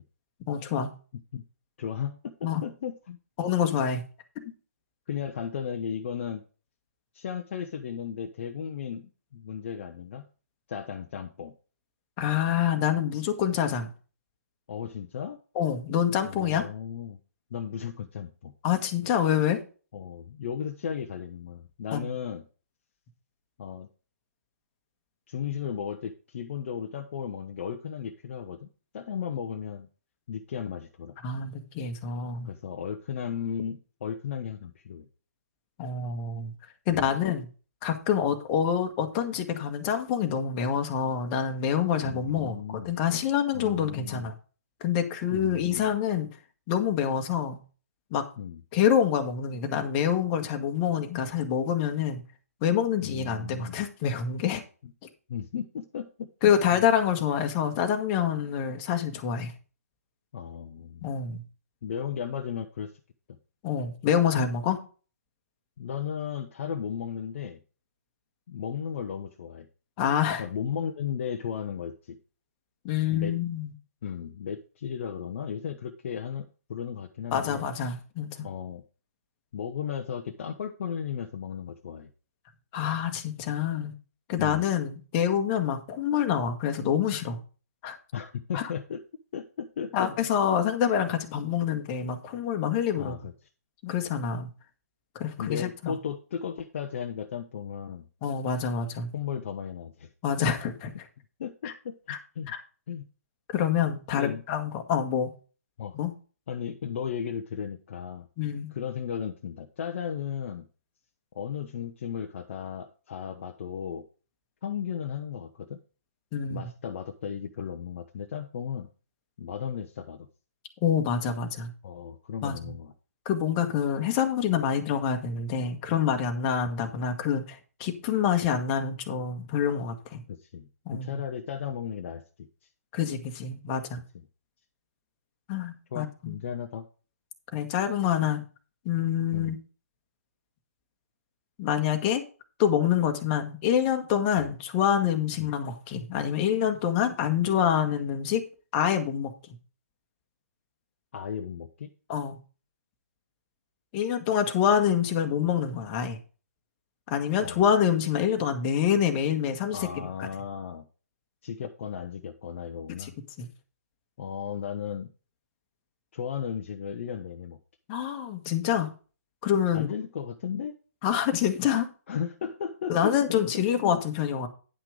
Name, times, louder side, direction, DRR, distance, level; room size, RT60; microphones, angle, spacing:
voice 1, 0.5-0.9 2.4-2.6 3.4-4.0 12.2-13.9 15.5-16.7 18.6-19.6 21.9-22.1 31.2-32.5 35.8-36.5 36.9-37.5 37.8-42.6 42.8-44.4 44.8-46.3 46.7-47.6 48.1-48.2 48.7-52.2 52.6-54.6 56.4-59.5 61.0-61.4 63.6-64.8 70.0-70.4 72.8-73.7 77.3-78.5 82.7-83.9 84.3-87.4 87.8-88.0 88.5-88.6 89.9-93.1 93.8-94.5 95.1-95.9 98.2-99.1 100.2-100.9 101.6-101.7 102.1-102.2 102.5-102.6 103.5-105.3 105.9-106.1 108.4-108.7 116.3-116.6 120.8-121.7 122.4-122.6 123.2-130.2 130.8-131.2 132.9-134.0 135.5-136.4 137.5-138.4 138.8-139.6 141.6-142.2 142.6-148.4 148.7-149.3 152.1-152.4 153.9-156.2 157.1-160.3 163.0-163.1 163.4-163.5 167.9-168.9 169.4-169.9 171.0-171.9 172.9-174.5, left 8 dB, 30° left, 5 dB, 1.5 m, -26 dB
voice 2, 1.8-3.2 5.1-6.4 7.1-10.2 10.7-11.5 14.7-15.4 16.2-17.2 17.5-18.5 19.9-22.4 23.6-23.9 25.3-28.7 28.9-29.9 30.3-31.2 32.4-35.1 36.9-37.2 42.0-42.9 43.5-44.3 45.3-45.8 48.4-48.6 53.0-53.8 54.8-54.9 55.3-56.8 60.3-61.1 61.8-62.9 63.3-63.4 65.8-67.6 68.5-69.7 70.4-72.2 73.1-73.3 74.0-77.7 78.4-78.8 79.5-82.1 84.4-84.7 88.1-89.0 89.3-90.1 93.0-93.3 95.4-98.1 99.1-100.1 101.4-102.5 102.9-103.1 104.1-104.4 105.8-106.0 106.5-108.3 108.7-110.7 111.3-114.1 114.6-115.8 116.5-118.9 119.4-120.3 121.8-122.9 130.3-132.5 135.9-136.8 139.3-139.5 144.4-144.5 145.4-145.5 151.1-151.9 157.4-157.6 159.7-160.9 161.4-163.1 164.2-165.1 166.1-167.6 169.7-170.7 172.1-173.9, left 8 dB, 50° left, 5 dB, 0.9 m, -35 dB
10.0 x 6.0 x 4.9 m, 0.36 s
figure-of-eight pair, 135°, 9 cm